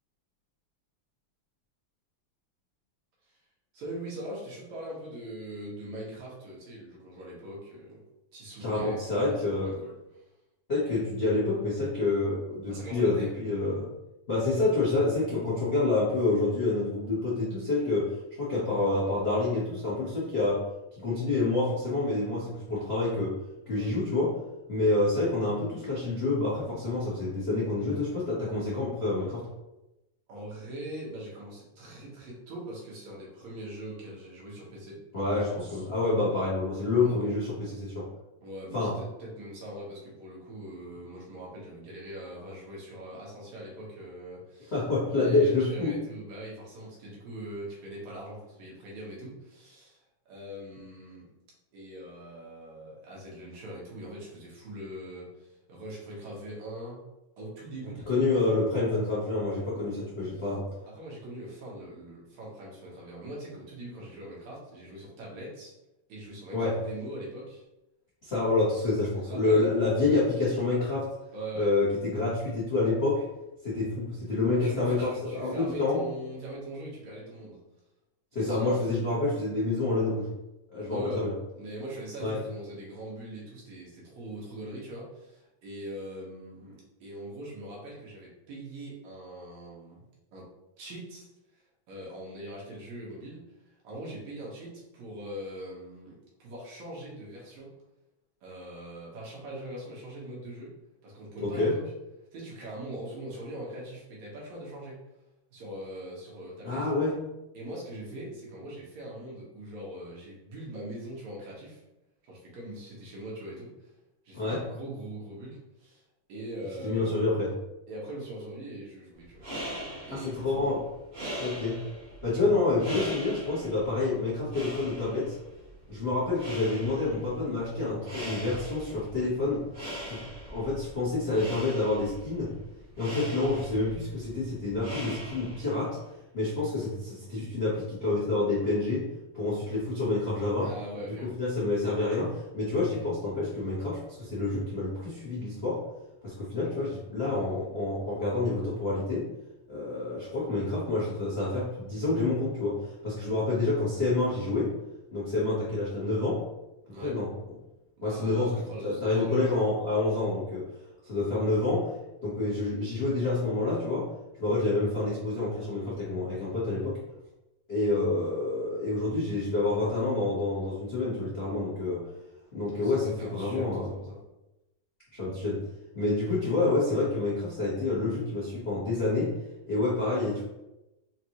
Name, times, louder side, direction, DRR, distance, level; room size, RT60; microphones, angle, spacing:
voice 1, 3.7-8.0 8.3-10.2 12.7-13.3 23.8-23.9 30.3-35.0 35.5-35.9 37.0-37.2 38.4-44.7 45.1-50.0 50.3-51.3 51.7-57.1 57.4-58.5 60.3-60.4 60.9-65.7 66.1-67.6 69.2-69.7 71.3-71.7 74.4-77.6 78.4-78.9 80.8-90.5 90.8-91.3 91.9-93.4 93.8-96.1 96.4-97.7 98.4-100.8 101.0-101.8 102.3-105.0 105.5-106.9 107.5-111.8 112.2-113.9 114.2-116.0 116.3-117.3 117.9-119.5 120.0-120.8 140.6-141.4 156.9-157.2 158.0-159.5 172.7-174.2, right 1 dB, 75° right, -4 dB, 2.5 m, -42 dB
voice 2, 8.6-9.7 10.7-13.9 14.3-18.1 18.4-20.6 21.0-23.3 23.7-24.3 24.7-29.4 35.1-38.0 38.7-38.9 44.7-46.0 58.1-60.6 66.5-66.7 68.2-71.0 71.5-73.2 73.6-76.0 78.3-80.3 80.7-81.3 82.2-82.4 101.4-101.7 106.6-107.1 114.3-114.6 116.8-117.5 120.1-120.8 121.4-121.7 122.2-125.4 125.9-129.6 130.1-132.5 133.0-136.0 136.3-139.0 139.3-140.7 141.4-145.8 146.2-149.3 149.7-154.7 155.1-156.4 157.0-157.3 158.0-158.5 158.8-160.6 161.0-161.9 162.2-164.1 164.4-167.0 167.7-172.0 172.5-173.9 175.1-175.6 175.9-179.3 179.7-180.4, left 3 dB, 75° left, -8 dB, 0.5 m, -28 dB
sound 1, 119.2-135.8, equal, 45° right, 0.7 m, -41 dB
5.7 x 2.6 x 2.9 m, 0.95 s
omnidirectional pair, 3.4 m